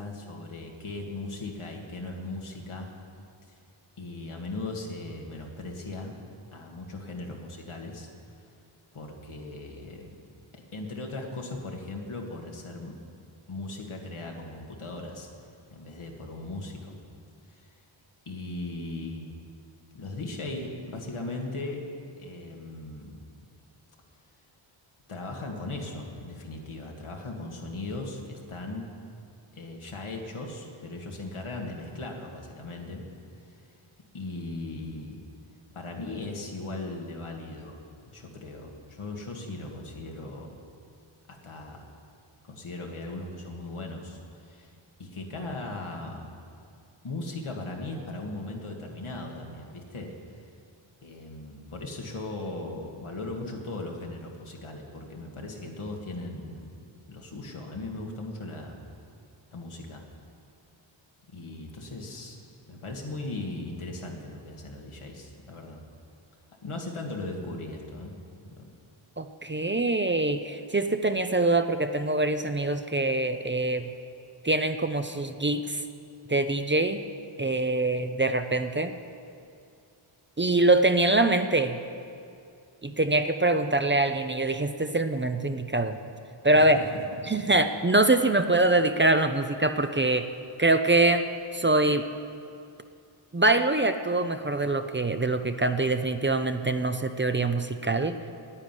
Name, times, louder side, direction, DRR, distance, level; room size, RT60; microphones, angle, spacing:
voice 1, 0.0-2.9 3.5-3.6 4.0-6.1 6.5-8.1 8.9-10.2 10.7-12.9 13.5-15.3 15.7-16.9 17.5-17.6 18.3-19.4 19.9-21.9 22.2-23.2 25.1-28.8 29.5-33.0 34.1-35.2 35.7-37.8 38.1-40.5 41.3-41.8 42.4-44.7 45.0-46.2 47.0-50.1 51.0-58.9 59.5-60.0 61.3-62.4 62.7-65.8 66.6-68.1 68.6-68.7 86.5-87.0 87.5-87.6, left 2 dB, 85° left, 1 dB, 1.8 m, -38 dB
voice 2, 69.2-73.9 74.4-75.8 76.3-77.0 77.4-78.9 80.4-81.8 82.8-86.0 86.4-86.8 87.3-90.3 90.6-91.2 91.5-92.1 93.3-98.2, right 2 dB, 25° right, 8 dB, 0.6 m, -24 dB
9.9 x 9.0 x 9.8 m, 2.4 s
wide cardioid pair, 65°, 49 cm